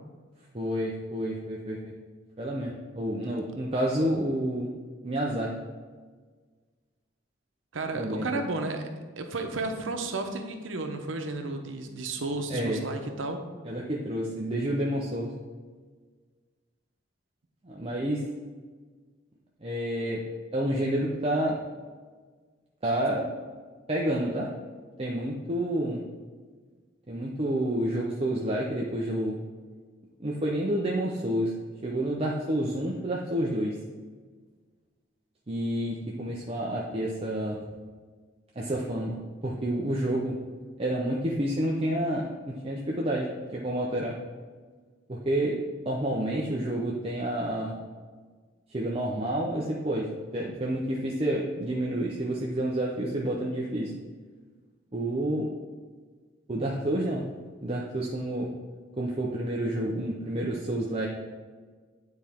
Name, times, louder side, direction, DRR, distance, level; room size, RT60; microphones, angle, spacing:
voice 1, 0.5-1.9 2.4-4.7 5.0-5.5 7.9-8.4 12.5-12.8 13.6-15.3 17.6-18.2 19.6-20.2 20.5-21.6 22.8-23.2 23.9-24.5 25.0-26.0 27.1-29.4 30.2-31.5 31.8-33.7 35.5-37.6 38.6-39.2 39.4-40.3 40.8-43.3 43.5-44.1 45.1-45.5 45.8-47.7 48.7-50.1 50.3-53.9 54.9-55.5 56.5-57.3 57.6-58.5 59.0-61.1, right 1 dB, 30° right, -3 dB, 0.6 m, -29 dB
voice 2, 7.7-8.9 9.2-13.4, right 2 dB, 90° right, 5 dB, 0.8 m, -32 dB
9.7 x 4.3 x 3.5 m, 1.5 s
head